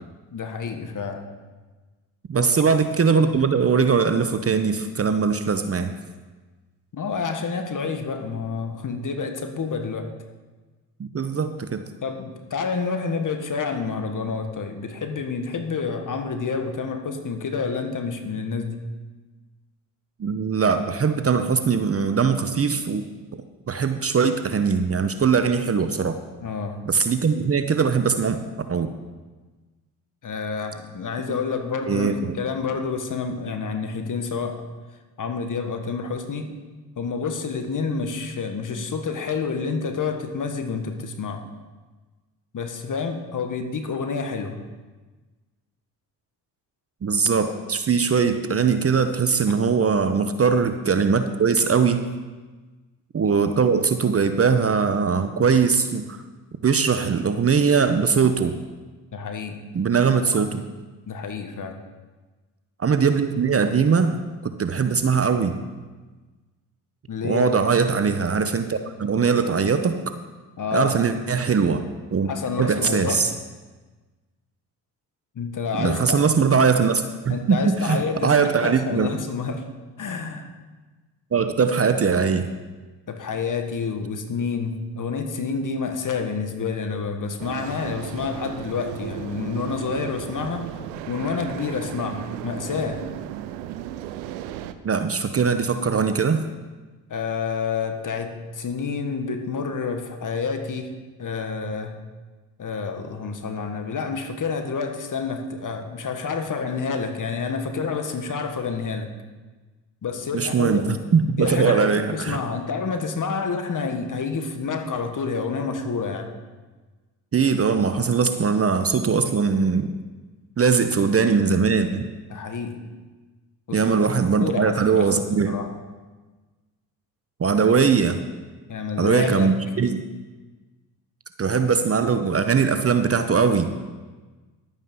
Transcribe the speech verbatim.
ده حقيقي فعلا. بس بعد كده برضه بدأوا رجعوا يألفوا تاني في كلام ملوش لازمة يعني. ما هو عشان ياكلوا عيش بقى، ما دي بقت سبوبة دلوقتي. بالظبط كده. طب تعالى نروح نبعد شوية عن المهرجانات. طيب بتحب مين؟ تحب عمرو دياب وتامر حسني وكده، ولا انت مش من الناس دي؟ لا، بحب تامر حسني، دمه خفيف، وبحب شوية أغانيه، يعني مش كل أغانيه حلوة بصراحة، اه. بس ليه كام أغنية كده بحب أسمعهم أوي. آه، انا عايز اقول لك برضو نفس إيه. الكلام برضو، بس انا يعني عن ناحيتين، سواء عمرو دياب او تامر حسني. هما بص الاتنين مش مش الصوت الحلو اللي انت تقعد تتمزج وانت بتسمعه، بس فاهم هو بيديك اغنية حلوة. بالظبط، في شوية أغاني كده تحس إن هو مختار الكلمات كويس أوي، وطبقة صوته جايباها كويس، وبيشرح الأغنية بصوته، ده حقيقي. بنغمة صوته. ده حقيقي فعلا. عمرو دياب ليه أغنية قديمة كنت بحب أسمعها أوي، اللي هي وأقعد أعيط عليها. عارف أنت الأغنية اللي تعيطك؟ أعرف إن اه، هي حلوة حسن وبتجيب الاسمر إحساس. طبعا. انت لو ده عايز حسن الأسمر ده عيط الناس. انت عايز تعيط عيط اسمع عليك حسن لما الاسمر. كتاب حياتي يا عين. طب حياتي وسنين، أغنية سنين دي مأساة بالنسبة لي. أنا ب- بسمعها بسمعها لحد دلوقتي، يعني من وأنا صغير بسمعها، ومن وأنا كبير أسمعها، مأساة. لا مش فاكرها دي، فكرهاني كده. آه، بتاعت سنين بتمر في حياتي. آه. آه، اللهم صل على النبي. لا مش فاكرها دلوقتي، استنى بت- آه مش مش عارف أغنيها لك، يعني أنا فاكرها بس مش هعرف أغنيها لك. بس هي مش مهم. حلوة. هي بدور حلوة، تحب عليك. تسمعها. أنت أول ما تسمعها اللحن هي- هيجي في دماغك على طول، هي أغنية مشهورة يعني. أكيد اه، ما حسن الأسمر أنا صوته أصلا لازق في وداني من زمان. ده حقيقي. ياما الواحد برضه وصوته على عيط عليه فكرة وهو حلو صغير. الصراحة. وعدوية. يعني عدوية كان مزاجك. مشكلة. كنت بحب أسمع له أغاني الأفلام بتاعته قوي.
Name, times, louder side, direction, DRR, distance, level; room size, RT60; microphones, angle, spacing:
voice 1, 0.3-1.3 2.4-2.5 6.9-10.1 12.0-18.8 26.4-26.8 30.2-34.6 35.2-36.5 37.0-41.4 42.5-44.6 49.5-49.6 51.7-51.8 59.1-59.7 61.1-61.8 67.1-67.5 70.6-70.9 72.3-73.3 75.3-76.2 77.3-79.6 80.0-80.5 83.1-90.7 91.1-93.0 97.1-100.9 101.2-101.9 102.6-109.1 110.0-110.8 111.4-116.3 122.3-122.8 123.7-123.8 124.4-125.1 125.4-125.7 128.7-129.5, left 5 dB, 40° left, 6 dB, 1.7 m, -28 dB
voice 2, 2.3-5.9 11.0-11.8 20.2-23.1 23.3-23.4 23.7-26.2 26.9-28.4 28.7-28.9 31.3-31.4 31.9-32.3 47.0-52.0 53.1-56.2 56.6-58.5 59.7-60.6 62.8-64.1 64.4-65.6 67.2-70.1 70.7-72.3 72.6-73.3 75.8-79.1 81.3-82.5 94.8-96.4 110.3-112.4 117.3-119.9 120.6-122.1 123.7-125.5 127.4-128.2 129.0-130.0 131.4-133.7, right 5 dB, 30° right, 9 dB, 0.9 m, -21 dB
sound 1, 87.4-94.7, right 12 dB, 80° right, 0.7 m, -35 dB
11.5 x 9.1 x 5.5 m, 1.3 s
hypercardioid pair, 55°, 48 cm